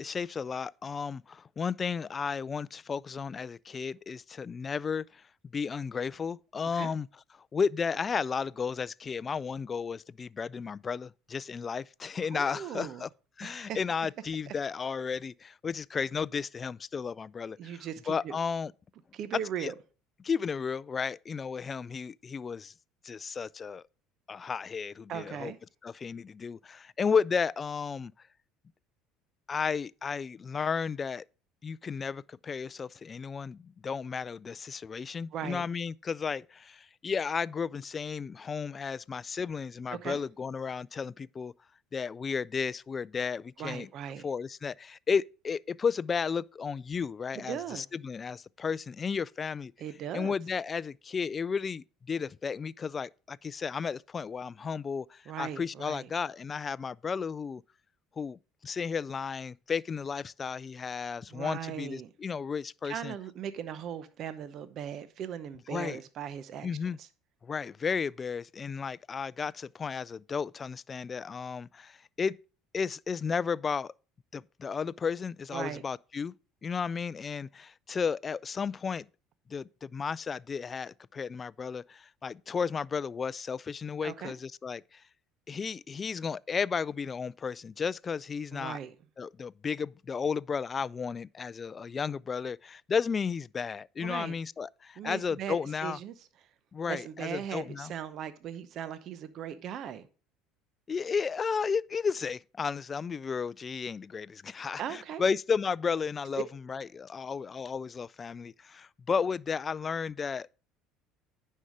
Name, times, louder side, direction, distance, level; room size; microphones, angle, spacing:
voice 1, 0.0-5.2 5.5-7.1 7.5-13.1 13.4-18.7 19.6-19.7 20.2-22.7 23.0-23.8 24.3-25.5 25.8-28.1 29.5-31.2 31.6-41.5 41.9-43.9 44.2-49.7 50.1-57.6 58.2-63.1 65.7-66.0 66.6-67.0 67.4-72.4 72.7-73.9 74.3-76.3 76.6-79.1 79.5-85.0 85.5-88.8 89.2-96.0 96.7-97.9 100.9-110.5, left 6 dB, 30° left, 0.3 m, -33 dB
voice 2, 12.3-13.1 13.4-13.8 14.5-14.6 17.6-18.4 19.1-19.7 25.1-25.6 35.3-35.7 39.9-40.2 43.6-44.3 47.3-47.8 49.8-50.3 55.3-56.1 61.3-62.1 62.8-66.7 67.0-67.1 75.5-75.8 84.0-84.3 88.5-88.9 94.0-94.4 95.0-96.5 96.9-100.1 104.8-105.2, right 9 dB, 55° right, 0.7 m, -38 dB
9.9 x 5.5 x 4.8 m
hypercardioid pair, 75°, 0 cm